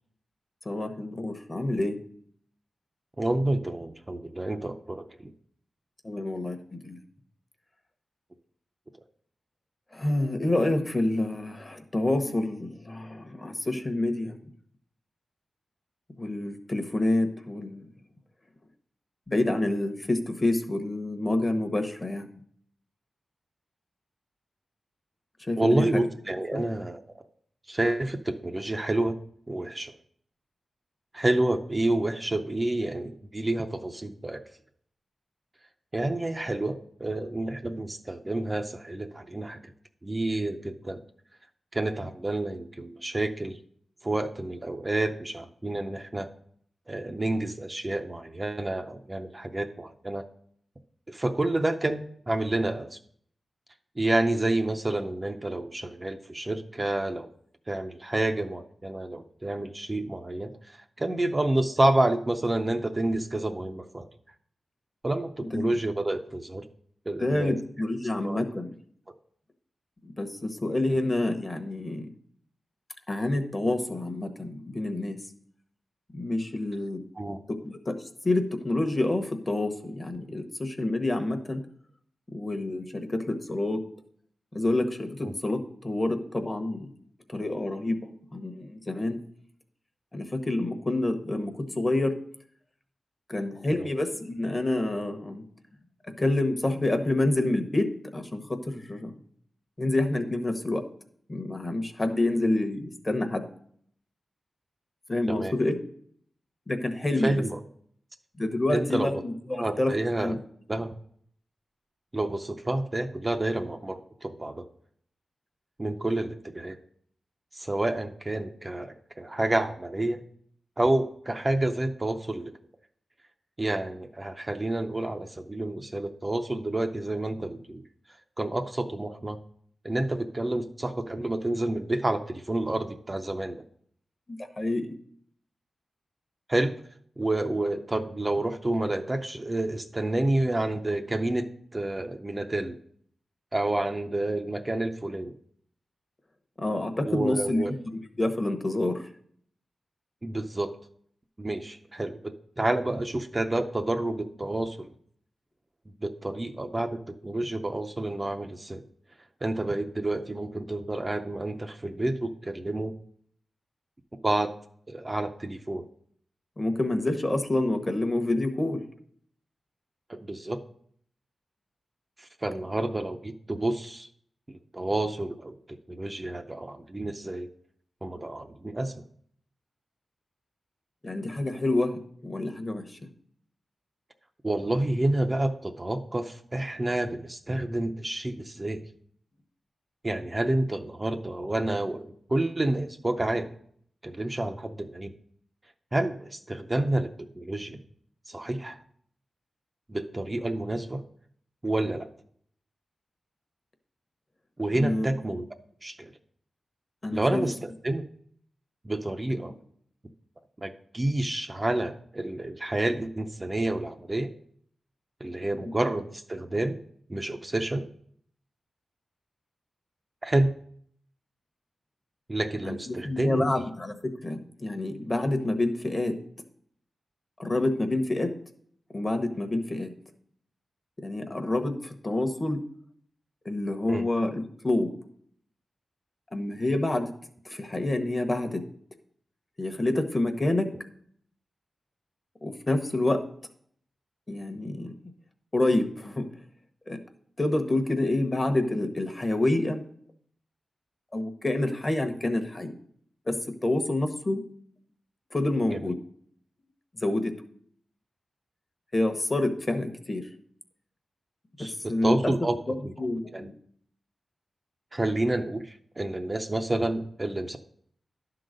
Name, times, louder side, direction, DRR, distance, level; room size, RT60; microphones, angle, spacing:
voice 1, 0.6-2.0 6.0-7.0 9.9-14.4 16.2-17.9 19.3-22.3 25.4-26.0 26.5-26.6 65.5-65.7 67.2-68.7 70.0-72.1 73.1-75.2 76.1-77.0 77.5-81.6 82.3-83.8 84.5-86.9 87.3-88.0 88.3-89.2 90.1-92.1 93.3-95.4 96.2-99.2 99.8-100.8 101.3-103.4 105.1-105.7 106.7-107.4 108.4-109.9 110.2-110.4 134.6-135.0 146.6-149.1 166.6-168.8 181.0-182.9 204.7-205.1 207.0-207.5 209.3-209.4 215.5-215.8 222.6-226.1 227.4-228.3 228.9-229.9 231.0-232.6 233.4-234.9 236.3-237.1 237.4-238.7 239.6-240.7 242.4-243.2 244.3-244.9 245.5-246.3 246.9-247.0 247.4-249.9 251.1-252.7 253.3-254.4 255.3-256.0 257.0-257.3 258.9-260.3 261.6-262.3 263.0-263.5, left 2 dB, 25° left, 6 dB, 1.0 m, -28 dB
voice 2, 3.2-5.3 25.6-27.0 27.7-29.2 29.5-29.9 31.1-34.4 35.9-39.6 40.0-41.0 41.7-43.6 44.0-46.3 46.9-50.2 51.1-53.0 54.0-57.3 57.7-64.1 65.0-66.6 67.1-67.6 68.2-68.4 77.2-77.4 85.2-85.3 93.8-93.9 105.3-105.5 107.2-107.6 108.7-109.2 109.5-110.4 110.7-110.9 112.1-114.7 115.8-116.8 117.5-120.2 120.8-122.5 123.6-127.8 128.4-129.4 129.8-133.6 136.5-136.7 137.2-141.5 141.7-142.8 143.5-145.3 147.0-147.7 150.2-150.7 151.4-154.9 156.0-158.8 159.4-162.9 164.2-164.5 164.9-165.8 170.1-170.6 172.2-174.1 174.5-175.6 175.9-177.5 178.0-179.0 184.4-188.8 190.0-193.5 194.0-195.1 195.9-197.8 198.3-198.8 199.9-201.0 201.6-202.1 204.6-205.4 205.8-206.1 207.1-208.0 208.8-209.5 210.6-214.3 215.2-216.8 217.1-217.9 220.2-220.5 222.3-223.4 233.9-234.1 255.7-255.8 261.6-262.6 262.8-262.9 263.3-263.5 264.9-267.6, right 1 dB, 25° right, 5 dB, 0.6 m, -29 dB
11.5 x 3.9 x 6.4 m, 0.63 s
wide cardioid pair, 110°, 0 cm